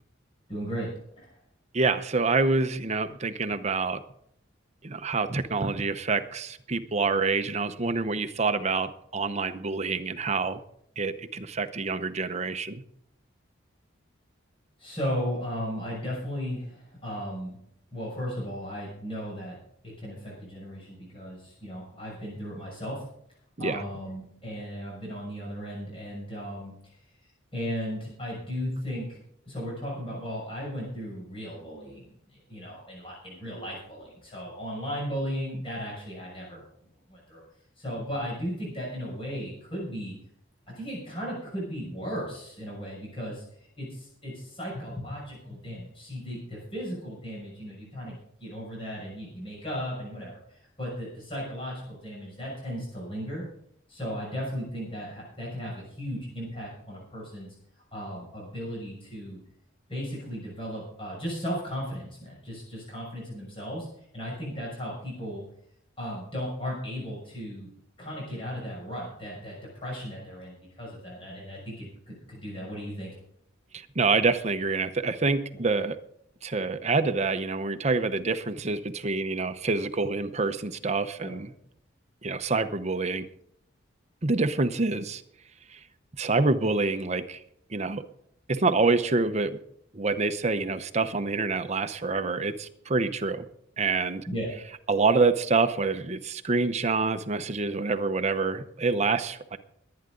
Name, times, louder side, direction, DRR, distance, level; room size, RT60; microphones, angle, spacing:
voice 1, 0.5-1.3 14.8-17.6 17.9-19.6 19.8-23.0 23.6-26.7 27.5-29.2 29.5-32.0 32.3-36.6 37.1-37.4 37.8-40.1 40.8-43.4 43.8-50.3 50.8-53.4 53.9-57.5 57.9-59.4 59.9-63.9 64.1-65.4 66.0-67.7 68.0-73.1 81.2-81.3 94.3-94.5, equal, 30° left, -5 dB, 6.3 m, -36 dB
voice 2, 1.7-4.0 4.8-10.6 11.0-12.8 23.6-23.8 73.7-76.0 76.4-81.5 82.2-83.3 84.2-85.2 85.7-85.8 86.2-87.4 87.7-88.0 88.5-89.6 89.9-93.5 93.8-94.3 94.9-99.6, right 3 dB, 35° right, 10 dB, 0.8 m, -27 dB
22.0 x 9.6 x 3.9 m, 0.71 s
head